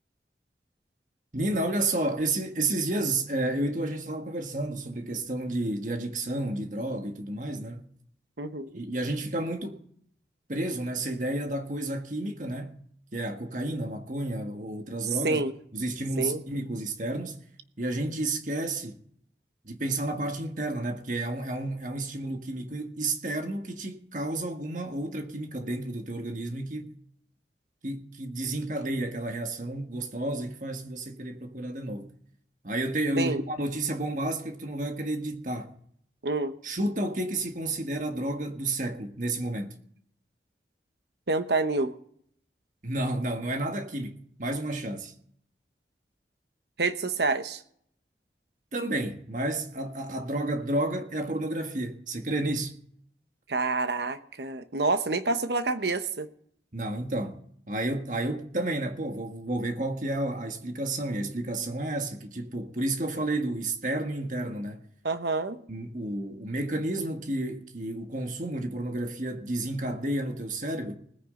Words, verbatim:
Nina, olha só, esse- esses dias é, eu e tu a gente estava conversando sobre questão de, de adicção, de droga e tudo mais, né? Uhum. E, e a gente fica muito preso nessa ideia da coisa química, né? Que é a cocaína, a maconha, outras drogas, Sim, os estímulos sim, químicos externos, e a gente esquece de pensar na parte interna, né? Porque é um, é um, é um estímulo químico externo que te causa alguma outra química dentro do teu organismo e que, que, que desencadeia aquela reação gostosa e que faz você querer procurar de novo. Aí eu tenho, eu li sim. uma notícia bombástica que tu não vai acreditar. Hum. Chuta o que que se considera a droga do século nesse momento. Fentanil. Não, não, não é nada químico. Mais uma chance. Redes sociais. Também, mas a, a, a droga droga é a pornografia. Você crê nisso? Caraca. Nossa, nem passou pela cabeça. Não, então. Aí eu, aí eu também, né? Pô, vou, vou ver qual que é a, a explicação. E a explicação é essa, que tipo, por isso que eu falei do externo e interno, né? Aham. O, o mecanismo que, que o consumo de pornografia desencadeia no teu cérebro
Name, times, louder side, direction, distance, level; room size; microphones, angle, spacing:
voice 1, 1.3-7.9 8.7-9.8 10.5-12.7 13.1-15.4 15.7-17.4 17.8-19.0 19.6-26.9 27.8-32.1 32.6-35.7 36.6-39.7 42.8-45.1 48.7-52.7 56.7-57.4 57.7-64.8 65.7-70.9, right 2 dB, 45° right, 1.6 m, -31 dB
voice 2, 8.4-8.7 15.2-15.5 16.2-16.4 33.2-33.4 36.2-36.5 41.3-41.9 46.8-47.6 53.5-56.3 65.0-65.6, right 3 dB, 75° right, 1.1 m, -27 dB
20.0 x 9.5 x 3.8 m
head